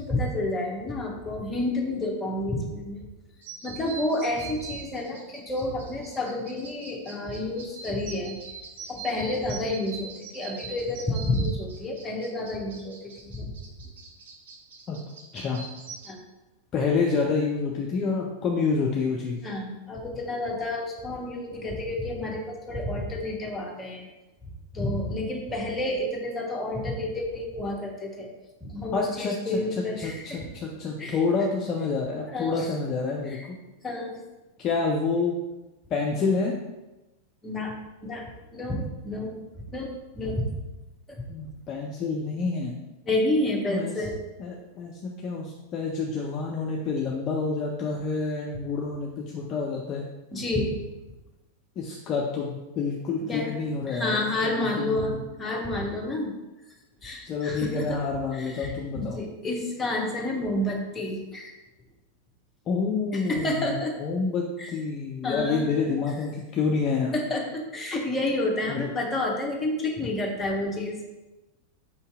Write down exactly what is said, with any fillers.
पता चल जाएगा ना, आपको हिंट नहीं दे पाऊँगी इसमें मैं। मतलब वो ऐसी चीज़ है ना कि जो हमने सबने ही यूज़ करी है, और पहले ज़्यादा यूज़ होती थी, अभी तो इधर कम यूज़ होती है, पहले ज़्यादा यूज़ होती थी। अच्छा, हाँ पहले ज़्यादा यूज़ होती थी और अब कम यूज़ होती है वो चीज़। हाँ, अब उतना ज़्यादा उसको हम यूज़ नहीं करते क्योंकि हमारे पास थोड़े ऑल्टरनेटिव आ गए हैं। तो लेकिन पहले इतने ज़्यादा ऑल्टरनेटिव नहीं हुआ करते थे, तो हम उस अच्छा चीज़ को अच्छा यूज़ अच्छा अच्छा अच्छा करते अच्छा अच्छा, थोड़ा तो समझ आ रहा है, अब हाँ थोड़ा समझ आ रहा है मेरे को। हाँ क्या वो पेंसिल है? ना ना, no no no no, pencil नहीं है। नहीं है ऐस, पेंसिल। ऐ- ऐसा क्या हो सकता है जो जवान होने पे लंबा हो जाता है एंड बूढ़ा होने पे छोटा हो जाता है? जी। इसका तो बिल्कुल क्या? क्लिक नहीं हो रहा है हाँ, यार, इसका हार मान बिल्कुल लो नहीं। आप, हार मान लो ना। चलो ठीक है, मैं हार मान लेता हूँ, तुम जी, बताओ। इसका आंसर है मोमबत्ती। ओह, मोमबत्ती। यार ये हाँ। मेरे दिमाग में मतलब क्यों नहीं आया? यही होता है, हमें मेरे पता होता है लेकिन क्लिक नहीं करता है वो चीज।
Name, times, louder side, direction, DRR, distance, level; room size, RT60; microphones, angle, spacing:
voice 1, 0.0-3.0 3.6-8.4 8.9-13.5 16.0-16.2 19.4-24.0 24.7-28.3 28.6-30.5 31.0-31.2 32.3-32.7 33.3-33.5 33.8-34.2 37.4-39.3 39.7-40.5 41.1-41.2 43.1-44.2 50.3-50.8 53.3-53.6 53.9-56.3 57.0-58.0 58.3-61.6 63.1-63.9 64.6-64.7 65.2-66.1 67.1-71.1, left 1 dB, 15° left, -1 dB, 0.8 m, -30 dB
sound 1, 3.4-16.1, right 5 dB, 60° right, 0.6 m, -44 dB
voice 2, 16.7-19.4 28.9-29.3 30.0-33.4 34.6-35.4 35.9-36.5 41.3-42.7 43.7-43.9 44.4-50.0 51.8-55.2 57.2-59.2 62.7-63.7 64.0-67.1 68.7-68.9 70.0-70.1, left 4 dB, 30° left, -1 dB, 0.5 m, -28 dB
4.5 x 2.8 x 3.5 m, 1.1 s
figure-of-eight pair, 90°, 0 cm